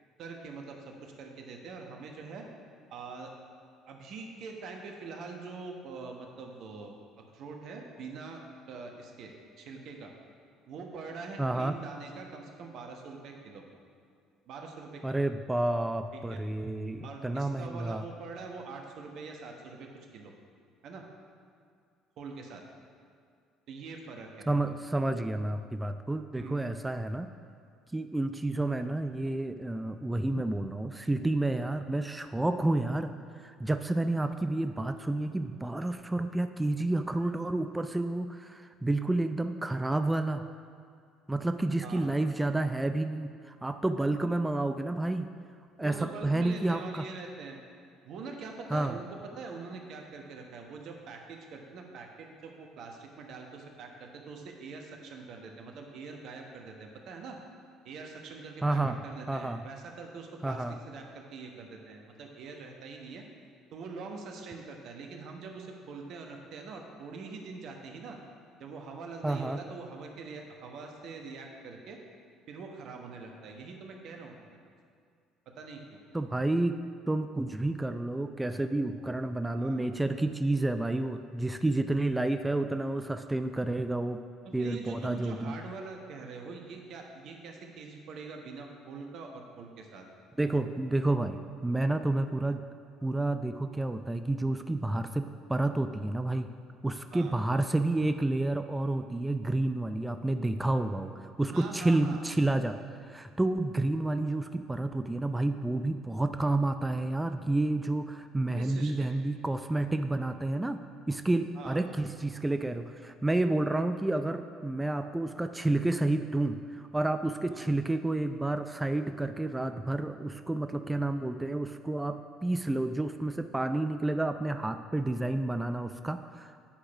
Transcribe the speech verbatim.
करके, मतलब सब कुछ करके देते हैं, और हमें जो है आ, अभी के टाइम पे फिलहाल जो अ, मतलब अ, अखरोट है बिना अ, इसके छिलके का, वो पड़ रहा है हाँ हाँ। तीन दाने का कम से कम बारह सौ रुपए किलो का। बारह सौ रुपए किलो। अरे बाप ठीक है। रे, और इतना पिस्ता वाला महंगा। वो पड़ रहा है वो आठ सौ रुपये या सात सौ रुपये कुछ किलो, है ना, खोल के साथ। तो ये फर्क है। समझ समझ गया मैं आपकी बात को। देखो हम्म। ऐसा है ना कि इन चीज़ों में ना ये अ, वही मैं बोल रहा हूँ, सिटी में यार मैं शौक हूँ यार। जब से मैंने आपकी भी ये बात सुनी है कि बारह सौ रुपया केजी अखरोट, और ऊपर से वो बिल्कुल एकदम खराब वाला, मतलब कि जिसकी हाँ। लाइफ ज़्यादा है भी नहीं। आप तो बल्क में मंगाओगे ना भाई, वो तो ऐसा तो बल्क है में नहीं कि लेते हैं और आपका। ये रहते हैं। वो ना क्या पता है हाँ उनको, पता है उन्होंने क्या करके रखा है, वो जब पैकेज करते हैं ना, पैकेट जब वो प्लास्टिक में डाल के उसे पैक करते हैं तो उसे एयर सक्शन कर देते हैं, मतलब एयर गायब कर देते हैं, पता है ना। एयर सक्शन करके हाँ हाँ पैकेट कर देते हाँ हैं, हाँ वैसा करके उसको हाँ हाँ। प्लास्टिक से रैप करके ये कर देते हैं, मतलब एयर रहता ही नहीं है। तो वो लॉन्ग सस्टेन करता है, लेकिन हम जब उसे खोलते हैं और रखते हैं ना, और थोड़ी ही दिन जाते ही ना, जब वो हवा लगता हाँ ही हाँ। होता है तो वो हवा के रिया- हवा से रिएक्ट करके फिर वो खराब होने लगता है। यही तो मैं कह रहा हूँ तुम्हें कब से, पता नहीं क्यों। तो भाई तुम कुछ भी कर लो, कैसे भी उपकरण बना लो, हाँ। नेचर की चीज है भाई वो, जिसकी जितनी लाइफ है उतना वो सस्टेन करेगा वो तो फिर पेड़ ये जो पौधा तुम जो जो भी। हार्ड वाला कह रहे हो, ये क्या, ये कैसे केजी पड़ेगा बिना खोल का और खोल के साथ। देखो देखो भाई, मैं ना तुम्हें पूरा पूरा देखो क्या होता है कि जो उसकी बाहर से परत होती है ना भाई, उसके हाँ बाहर से भी एक लेयर और होती है ग्रीन वाली, आपने देखा होगा वो, उसको हाँ हाँ छिल हाँ। छिला जा। तो वो ग्रीन वाली जो उसकी परत होती है ना भाई, वो भी बहुत काम आता है यार, ये जो मेहंदी विशिष्ट। वहंदी कॉस्मेटिक बनाते हैं ना इसके। अरे हाँ किस चीज़ के लिए कह रहे हो, मैं ये बोल रहा हूँ कि अगर मैं आपको उसका छिलके सहित दूं, और आप उसके हाँ छिलके को एक बार साइड करके रात भर उसको, मतलब क्या नाम बोलते हैं उसको, आप पीस लो, जो उसमें से पानी निकलेगा अपने हाथ पे डिज़ाइन बनाना उसका,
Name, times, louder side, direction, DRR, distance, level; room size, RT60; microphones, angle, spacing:
voice 1, 0.2-2.4 2.9-3.3 3.9-7.0 7.3-8.4 8.7-9.3 9.6-10.1 10.7-13.6 14.5-15.2 16.1-16.4 17.0-20.3 20.8-21.0 22.2-22.6 23.7-24.5 26.3-26.6 41.8-42.1 45.8-47.6 48.0-57.4 57.8-63.2 63.7-68.2 68.6-72.0 72.5-74.4 75.6-76.0 79.6-79.8 84.4-90.0 97.1-97.3 101.5-102.2 108.6-109.1 111.5-111.8 117.5-117.7, right 4 dB, 60° right, 2 dB, 1.1 m, -44 dB
voice 2, 11.4-11.8 15.0-18.0 24.5-27.3 27.9-33.1 33.4-40.4 41.3-43.3 43.6-45.3 45.8-47.1 48.7-49.0 58.6-59.0 59.3-59.6 60.4-60.8 69.2-69.6 76.1-76.8 77.1-84.2 84.5-85.5 90.4-92.6 93.0-96.5 96.8-102.8 103.1-110.8 111.1-126.6, right 2 dB, 10° right, 8 dB, 0.4 m, -30 dB
8.8 x 4.8 x 5.8 m, 2.3 s
hypercardioid pair, 60°, 0 cm